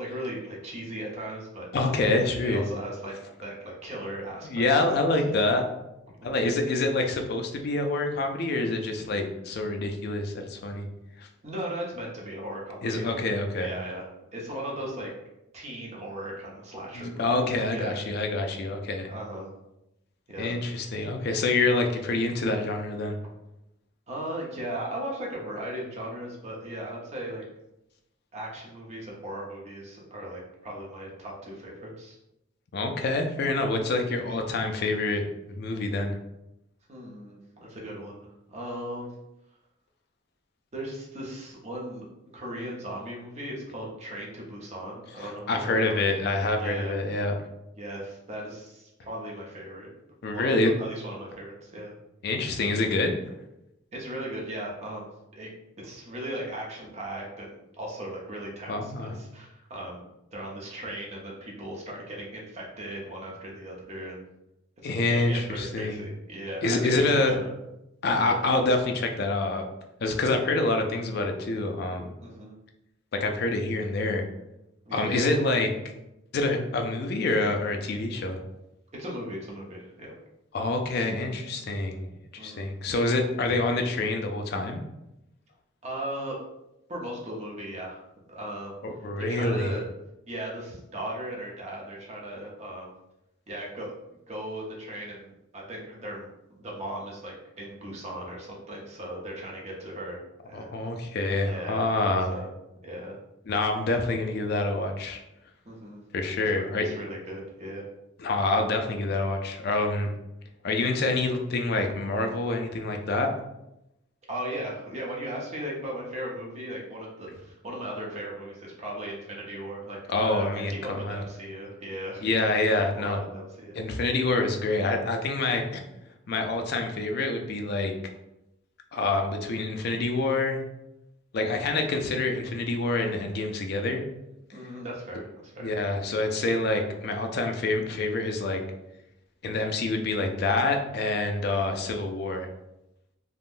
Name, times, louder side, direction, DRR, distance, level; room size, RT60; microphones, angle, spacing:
voice 1, 0.0-1.7 2.4-3.1 3.4-5.4 6.2-6.6 11.4-13.2 13.5-15.1 15.5-18.0 19.0-19.5 20.3-20.5 24.1-27.4 28.3-32.2 36.9-39.1 40.7-42.0 42.3-46.0 46.6-47.0 47.8-49.9 50.3-50.5 50.8-51.9 53.9-55.5 55.8-64.2 64.8-67.6 68.2-68.5 70.4-70.5 72.2-72.6 74.9-75.4 78.9-80.1 82.4-82.7 85.8-86.4 86.9-88.7 89.2-89.8 90.3-92.9 93.5-93.9 94.3-96.3 96.6-100.7 101.4-101.8 102.3-102.5 102.8-103.2 105.7-106.0 106.5-107.8 114.3-122.2 122.9-123.8 134.5-135.7, right 1 dB, 35° right, -2 dB, 0.7 m, -37 dB
voice 2, 1.7-2.6 4.4-5.6 6.2-10.9 11.2-11.3 12.8-13.7 16.9-19.1 20.4-23.2 32.7-35.2 35.5-36.2 45.5-47.3 50.2-50.7 52.2-53.1 58.7-59.1 64.8-66.0 66.6-67.3 68.0-69.6 70.0-72.1 73.2-74.2 74.9-75.7 76.3-78.4 80.5-82.1 82.3-84.8 88.8-89.7 100.5-102.3 103.5-105.2 106.1-106.9 108.2-110.1 110.6-113.3 120.1-121.2 122.2-123.2 123.8-125.8 126.3-127.9 128.9-130.6 131.3-134.0 135.6-138.6 139.4-142.5, left 2 dB, 55° left, 4 dB, 0.4 m, -26 dB
3.5 x 2.1 x 2.5 m, 0.88 s
head